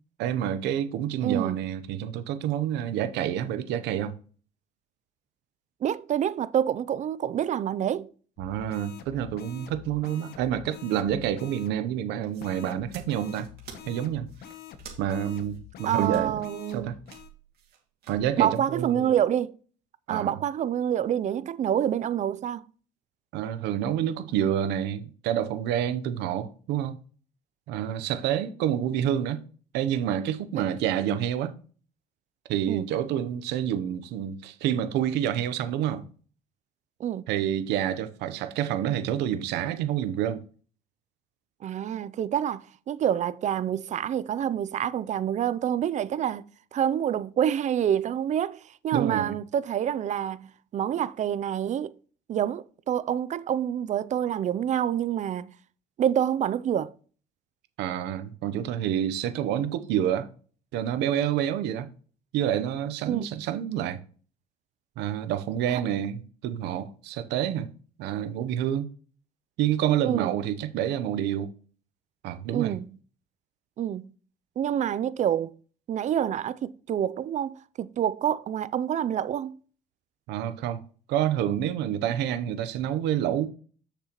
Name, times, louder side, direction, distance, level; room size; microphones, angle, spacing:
voice 1, 0.2-4.1 8.4-13.5 13.9-14.3 15.0-16.3 16.7-17.0 18.1-19.1 20.1-20.4 23.3-27.0 27.7-29.4 29.7-31.6 32.5-36.0 37.3-40.4 48.9-49.4 57.8-60.3 60.7-61.9 62.3-64.0 65.0-67.7 68.0-68.9 69.6-71.5 72.2-72.8 80.3-80.8 81.1-83.5, right 10 dB, 90° right, 0.8 m, -28 dB
voice 2, 1.2-1.6 5.8-8.1 15.9-16.9 18.4-19.5 20.1-22.6 30.5-30.6 32.7-32.9 37.0-37.2 41.6-46.5 46.7-51.9 52.3-55.5 56.0-56.9 63.1-63.3 65.7-65.8 70.0-70.3 72.5-72.9 73.8-74.1 74.6-75.5 75.9-79.6, right 10 dB, 45° right, 0.4 m, -27 dB
sound 1, 8.4-11.8 12.4-17.3, left 10 dB, 70° left, 1.0 m, -46 dB
sound 2, 12.2-18.7, right 8 dB, 70° right, 2.3 m, -50 dB
8.0 x 6.8 x 3.0 m
cardioid pair, 110°, 17 cm